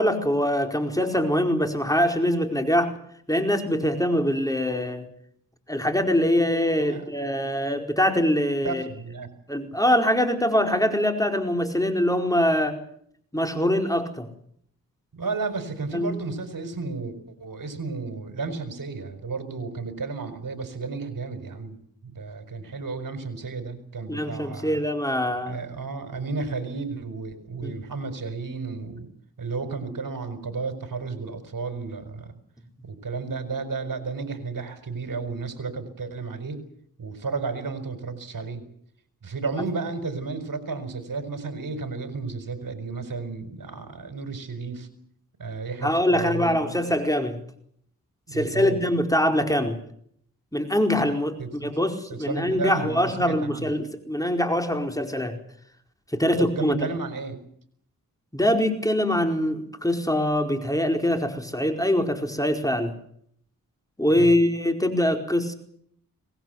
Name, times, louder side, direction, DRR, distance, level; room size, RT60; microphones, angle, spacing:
voice 1, 0.0-2.9 3.3-5.1 5.7-8.8 9.5-12.8 13.3-14.3 15.9-16.2 24.1-25.6 27.6-27.7 45.8-47.4 48.3-49.8 50.5-55.4 56.1-56.9 58.3-62.9 64.0-65.5, left 1 dB, 10° left, 4 dB, 4.7 m, -23 dB
voice 2, 8.6-9.3 15.1-21.8 22.0-24.8 25.5-29.1 29.4-32.3 32.8-36.6 37.0-38.6 39.2-44.9 45.4-46.8 48.3-48.8 51.4-51.7 52.1-53.7 56.4-57.4 64.2-64.4, right 4 dB, 65° right, 9 dB, 4.7 m, -33 dB
24.0 x 20.0 x 7.9 m, 0.66 s
cardioid pair, 50°, 35 cm